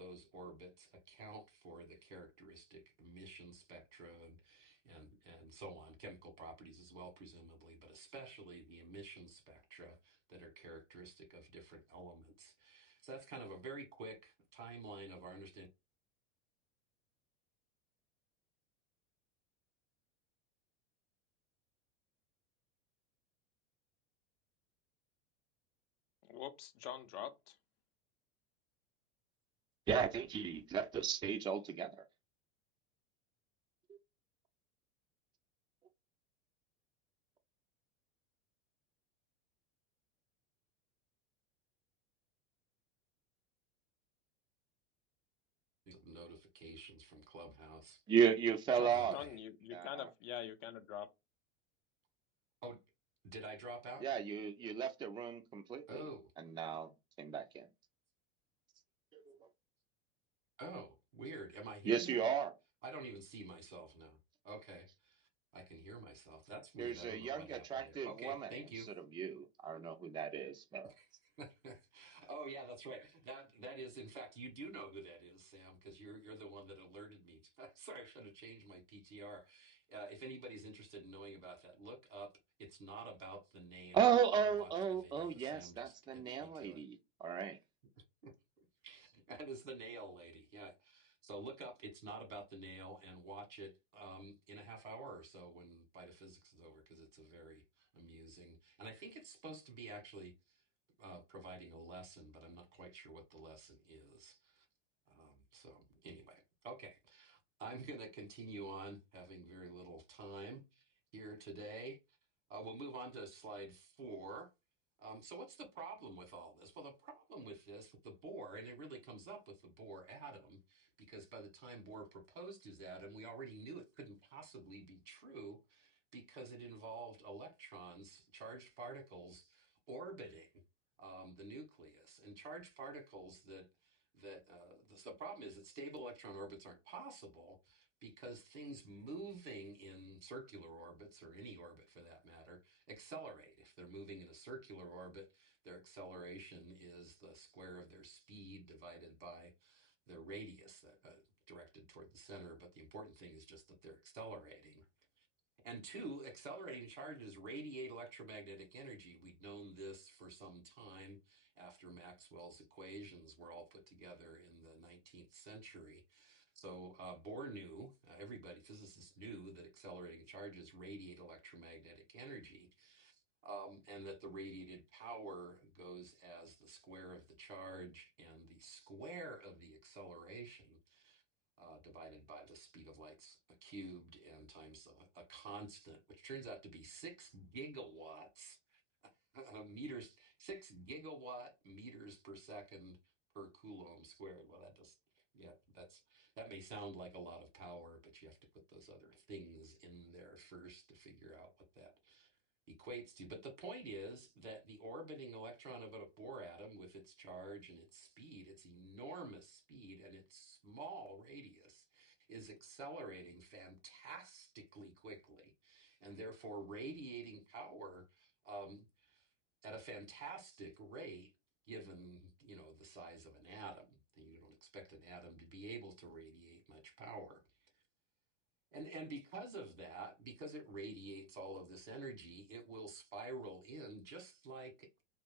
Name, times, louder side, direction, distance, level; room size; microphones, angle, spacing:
voice 1, 0.0-15.7 45.9-48.0 48.9-49.4 52.6-52.8 53.2-54.0 55.9-56.3 60.6-62.3 62.8-64.2 64.4-68.9 71.0-71.1 71.4-82.3 82.6-84.0 84.5-86.8 88.2-100.6 101.0-104.6 105.1-112.0 112.5-114.5 115.0-130.5 131.0-151.2 151.5-154.8 155.2-155.3 155.6-181.2 181.6-188.8 189.3-193.0 193.3-195.0 195.3-198.4 198.7-202.3 202.7-219.3 219.6-221.3 221.7-227.4 228.7-235.0, right 2 dB, 85° right, 1.6 m, -50 dB
voice 2, 26.3-27.6 48.8-51.1, left 11 dB, 60° left, 0.7 m, -45 dB
voice 3, 29.9-31.9 48.1-49.2 49.7-50.1 54.0-55.8 56.6-56.9 57.2-57.6 59.1-59.2 61.9-62.5 66.8-68.5 69.1-70.9 83.9-87.0 87.2-87.6, right 8 dB, 15° right, 0.4 m, -35 dB
3.1 x 2.5 x 3.4 m
hypercardioid pair, 110°, 34 cm